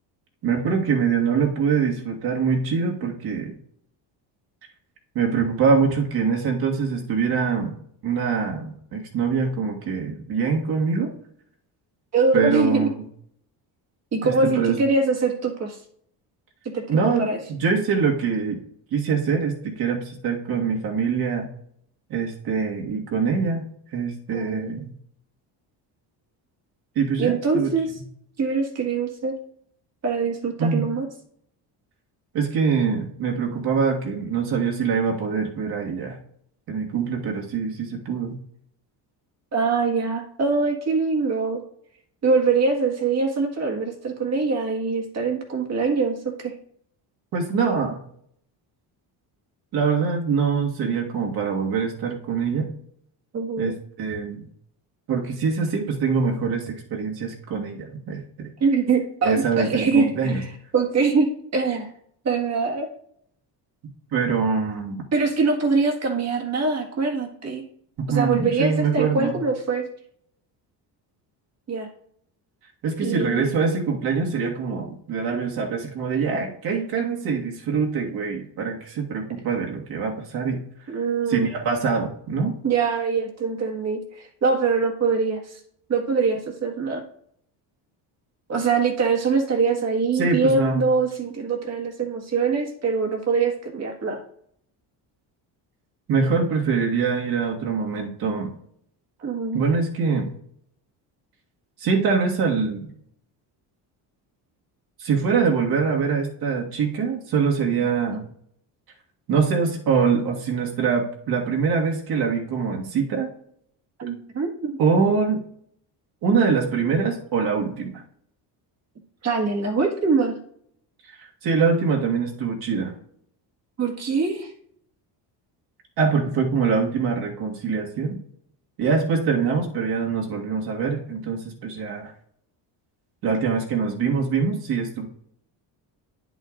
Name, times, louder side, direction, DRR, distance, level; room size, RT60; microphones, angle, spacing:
voice 1, 0.4-3.5 5.2-7.7 8.0-11.1 12.3-13.0 14.2-14.8 16.9-18.6 18.9-21.5 22.1-23.6 23.9-24.9 27.0-27.7 30.6-30.9 32.3-36.2 36.7-38.4 47.3-48.0 49.7-52.7 53.6-53.7 54.0-54.5 55.1-58.5 59.2-60.4 64.1-65.0 68.0-69.4 72.8-80.6 81.3-82.6 90.2-90.8 96.1-98.5 99.5-100.3 101.8-102.9 105.0-108.3 109.3-113.3 114.8-115.4 116.2-118.0 121.4-122.9 126.0-128.2 128.8-132.1 133.2-135.1, right 5 dB, 60° right, 0 dB, 1.9 m, -24 dB
voice 2, 12.1-12.9 14.1-15.8 16.7-17.4 24.3-24.8 27.2-27.9 28.4-29.3 30.0-31.1 39.5-41.6 42.2-46.5 53.3-53.7 58.6-60.4 60.7-61.9 62.3-62.9 65.1-67.6 68.1-69.8 71.7-71.9 73.0-73.5 80.9-81.5 82.6-85.6 85.9-87.0 88.5-94.2 99.2-99.6 114.0-114.8 119.2-120.3 123.8-124.5, right 4 dB, 40° right, 2 dB, 1.7 m, -23 dB
10.5 x 7.9 x 2.6 m, 0.67 s
cardioid pair, 140°, 42 cm